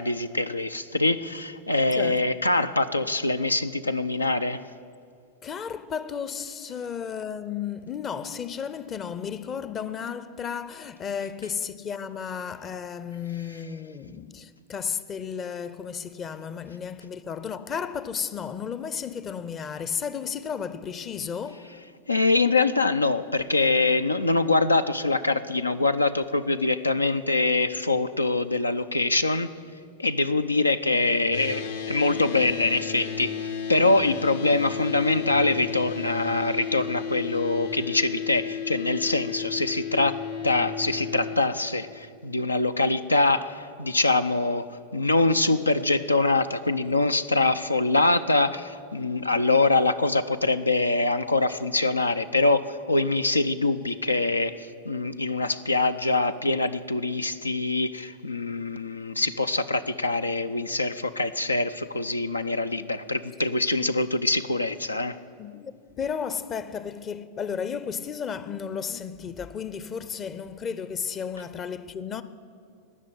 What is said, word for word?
paradisi terrestri. Eh, certo. Carpathos, l'hai mai sentita nominare? Carpathos, ehm, no, sinceramente no, mi ricorda un'altra eh, che si chiama ehm, Castel, come si chiama? Ma neanche mi ricordo. No, Carpathos no, non l'ho mai sentito nominare. Sai dove si trova di preciso? Eh, in realtà no, perché no- non ho guardato sulla cartina, ho guardato proprio direttamente foto della location e devo dire che è molto bella in effetti. Però il problema fondamentale ritorna, ritorna a quello che dicevi te, cioè nel senso se si tratta, se si trattasse di una località, diciamo, non super gettonata, quindi non straffollata, mh, allora la cosa potrebbe ancora funzionare, però ho i miei seri dubbi che mh, in una spiaggia piena di turisti mh, si possa praticare windsurf o kitesurf così in maniera libera, per, per questioni soprattutto di sicurezza, eh. Però aspetta, perché allora io quest'isola non l'ho sentita, quindi forse non credo che sia una tra le più no.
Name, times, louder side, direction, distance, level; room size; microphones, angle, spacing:
voice 1, 0.0-4.6 22.1-29.5 30.0-40.2 40.4-44.7 44.9-65.2, left 2 dB, 80° left, 0.5 m, -24 dB
voice 2, 1.9-2.2 5.4-21.7 65.4-72.2, left 7 dB, 25° left, 0.6 m, -33 dB
sound 1, 31.3-41.4, left 7 dB, 65° left, 1.0 m, -33 dB
18.5 x 6.4 x 9.9 m
figure-of-eight pair, 90°, 0 cm